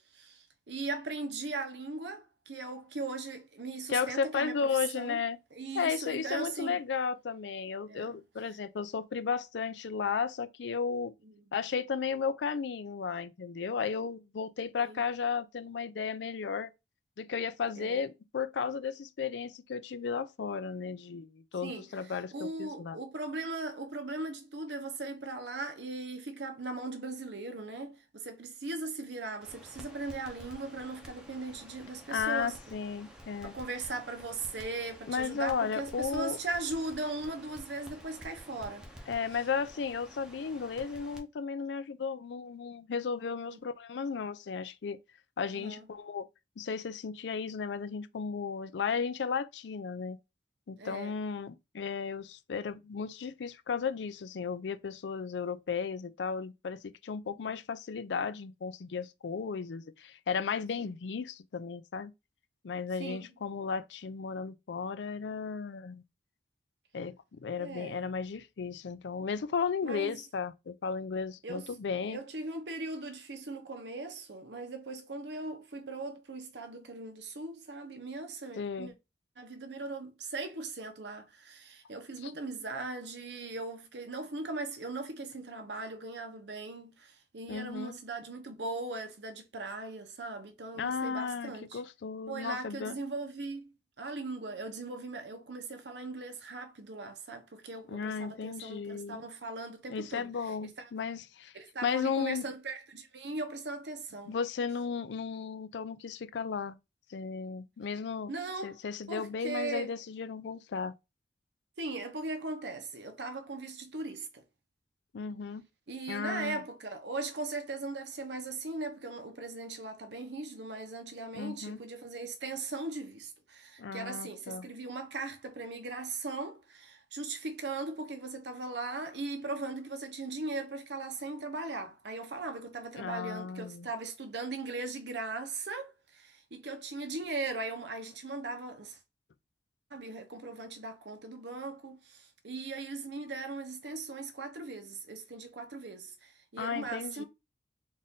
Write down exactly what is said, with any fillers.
E aprendi a língua, que é o que hoje me sustenta. Que é o que você faz hoje, né? Isso, é, isso, então, isso é muito assim, legal também. Eu, é. eu, por exemplo, eu sofri bastante lá, só que eu achei também o meu caminho lá, entendeu? Aí eu voltei para cá já tendo uma ideia melhor do que eu ia fazer é. por causa dessa experiência que eu tive lá fora, né? De todos Sim. os trabalhos que o, eu fiz lá. O problema, o problema de tudo é você ir para lá e ficar na mão de brasileiro, né? Você precisa se virar, você precisa aprender a língua para não ficar dependente de, das pessoas. Ah, sim. É. Para conversar para você, para te mas, ajudar, olha, porque as pessoas o... te ajudam uma, duas vezes, depois cai fora. É, mas assim, eu sabia inglês e não, também não me ajudou, não, não resolveu meus problemas, não. Assim, acho que a gente, uhum. como... Não sei se você sentia isso, né? Mas a gente como... Lá a gente é latina, né? Então, é. É, eu, era muito difícil por causa disso, assim. Eu via pessoas europeias e tal, parecia que tinha um pouco mais de facilidade em conseguir as coisas. Era mais bem visto também, sabe? Mas a Sim. gente, como latino morando fora, era... É, era, é. bem, era mais difícil. Então, mesmo falando inglês, mas tá? Eu falo inglês eu, muito bem. Eu tive um período difícil no começo, mas depois, quando eu fui para outro, para o estado do Carolina do Sul, sabe? Minha, minha, minha vida melhorou cem por cento lá. Eu fiz muita amizade, eu fiquei, não, nunca mais, eu não fiquei sem trabalho, eu ganhava bem. E uhum. era uma cidade muito boa, cidade de praia, sabe? Então, eu gostei ah, bastante. Que gostoso. Foi Nossa, lá que eu desenvolvi a língua, eu desenvolvi, eu comecei a falar inglês rápido lá, sabe? Porque eu prestava ah, atenção no que eles estavam falando o tempo Isso todo. Isso é bom, eles tavam, mas... Eles estavam mas um... conversando perto de mim e eu prestando atenção. Você não, não, então não quis ficar lá? Você, mesmo, não, você, você se deu porque... bem, mas aí decidiram voltar. Sim, é porque acontece, eu tava com visto de turista. Uhum. E ah. na época, hoje com certeza não deve ser mais assim, né? Porque o, o presidente lá tá bem rígido, mas antigamente uhum. podia fazer extensão de visto. Ah, que era assim, tá. você escrevia uma carta para imigração justificando por que você estava lá e provando que você tinha dinheiro para ficar lá sem trabalhar. Aí eu falava que eu estava trabalhando, ah. que eu estava estudando inglês de graça e que eu tinha dinheiro. Aí, eu, aí a gente mandava, sabe, comprovante da conta do banco. E aí eles me deram as extensões quatro vezes. Eu estendi quatro vezes. E ah, o máximo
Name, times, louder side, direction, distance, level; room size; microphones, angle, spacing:
voice 1, 0.0-5.2 5.6-6.8 7.9-8.2 11.2-11.3 14.8-15.0 17.8-18.0 21.6-21.9 22.3-32.5 33.4-38.8 43.4-43.6 45.5-45.9 50.8-51.1 57.3-57.6 60.8-60.9 63.0-63.3 67.6-68.1 69.8-70.2 71.4-71.7 72.1-78.9 79.4-91.8 92.3-100.3 100.8-100.9 101.5-104.3 108.3-108.8 109.1-109.9 111.8-114.4 115.9-139.0 139.9-147.2, right 3 dB, 75° right, 0.9 m, -39 dB
voice 2, 3.9-5.4 5.7-11.1 11.5-16.7 17.2-23.0 32.1-33.5 35.1-36.4 39.1-45.0 45.4-46.3 46.6-50.2 50.7-62.1 62.6-66.0 66.9-72.2 78.6-78.9 82.2-82.3 87.5-88.0 90.8-93.0 97.9-99.2 99.9-101.5 101.8-102.4 104.3-106.8 107.1-108.3 108.6-110.9 115.1-115.6 116.1-116.6 121.3-121.8 123.8-124.7 133.0-133.9 146.6-147.2, left 6 dB, 85° left, 0.4 m, -34 dB
Crackle, 29.4-41.2, equal, 5° right, 0.7 m, -51 dB
4.1 x 2.6 x 3.6 m
head